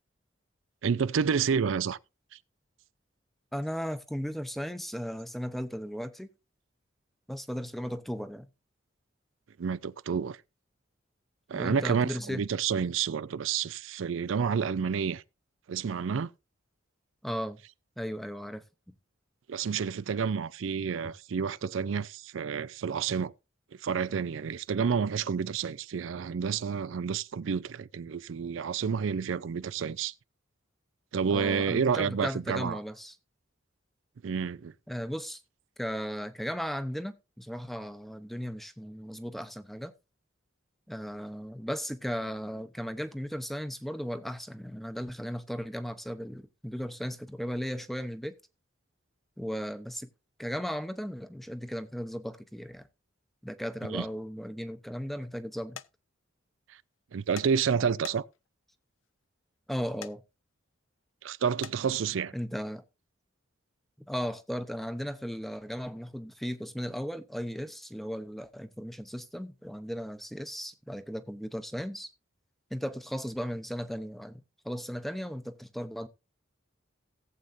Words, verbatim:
انت بتدرس ايه بقى يا صاحبي؟ انا في كمبيوتر ساينس، آه، سنه ثالثه دلوقتي. بس بدرس في جامعه اكتوبر يعني. جامعة اكتوبر. انا وانت كمان في بتدرس ايه؟ كمبيوتر ساينس برضه، بس في الجامعة الألمانية. تسمع عنها؟ اه، ايوه ايوه عارف. بس مش اللي في التجمع، في في واحدة تانية في في العاصمة. فرع تاني يعني، اللي في التجمع ما فيهاش كمبيوتر ساينس، فيها هندسة هندسة كمبيوتر، لكن اللي في العاصمة هي اللي فيها كمبيوتر ساينس. طب اه، انا وايه فاكرها رأيك بقى بتاعت في الجامعة؟ التجمع بس. مم. آه بص، ك... كجامعه عندنا بصراحه الدنيا مش مظبوطه احسن حاجه. آه بس ك... كمجال كمبيوتر ساينس برضه هو الاحسن يعني. انا ده اللي خلاني اختار الجامعه بسبب الكمبيوتر ساينس، كانت قريبه ليا شويه من البيت. وبس كجامعه عامه لا، مش قد كده، محتاجه تظبط كتير يعني. دكاتره بقى والمعيدين والكلام ده محتاج يتظبط. انت قلت لي سنة تالتة صح؟ اه اه. اخترت التخصص يعني. انت اه اخترت. انا عندنا في الجامعه بناخد فيه قسمين: الاول اي اس اللي هو الانفورميشن سيستم، وعندنا سي اس بعد كده كمبيوتر ساينس. انت بتتخصص بقى من سنه تانية يعني، خلاص سنه تانية وانت بتختار بعد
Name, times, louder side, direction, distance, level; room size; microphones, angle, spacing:
voice 1, 0.8-2.0 9.6-10.4 11.5-15.2 15.7-16.3 19.5-23.3 23.8-30.1 31.1-32.8 34.2-34.7 53.9-54.0 57.1-58.2 61.2-62.3, right 6 dB, 80° right, 0.4 m, -29 dB
voice 2, 3.5-6.3 7.3-8.5 11.5-12.5 17.2-17.6 18.0-18.9 31.3-33.1 34.9-35.4 35.8-39.9 40.9-48.4 49.4-50.1 50.4-52.9 53.4-55.8 59.7-60.2 62.3-62.8 64.1-72.1 72.7-74.4 74.6-76.1, equal, ahead, 0.7 m, -36 dB
sound 1, 55.7-55.9 57.4-57.5 58.0-58.5 60.0-60.1 61.6-61.8, left 9 dB, 85° left, 0.5 m, -42 dB
17.5 x 7.7 x 2.6 m
head